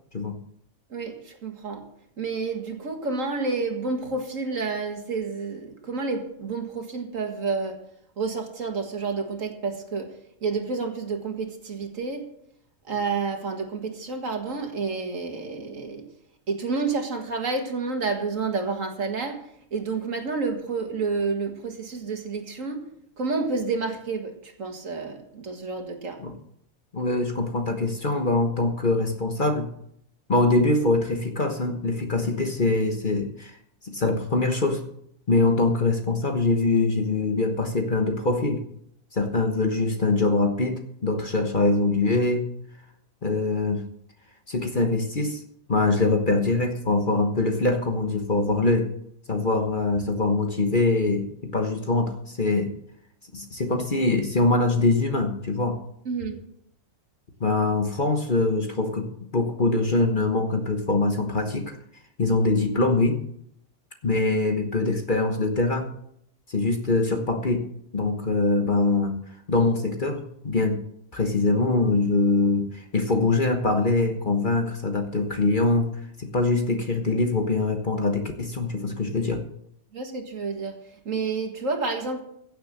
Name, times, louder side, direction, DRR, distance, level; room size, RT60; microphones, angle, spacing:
voice 1, 0.9-1.8 2.2-7.8 8.2-10.1 10.4-12.2 12.9-16.1 16.5-19.4 19.7-22.8 23.2-26.2 56.1-56.4 79.9-80.8 81.1-82.2, right 4 dB, 60° right, 4 dB, 2.2 m, -29 dB
voice 2, 26.9-29.7 30.3-33.6 33.9-34.8 35.3-38.6 39.1-42.5 43.2-43.8 44.5-45.4 45.7-48.9 49.3-52.7 53.3-55.8 57.4-61.7 62.2-63.2 64.0-65.9 66.5-67.7 67.9-69.2 69.5-70.8 71.1-79.4, left 3 dB, 35° left, 5 dB, 1.3 m, -23 dB
15.5 x 7.0 x 6.6 m, 0.71 s
omnidirectional pair, 1.5 m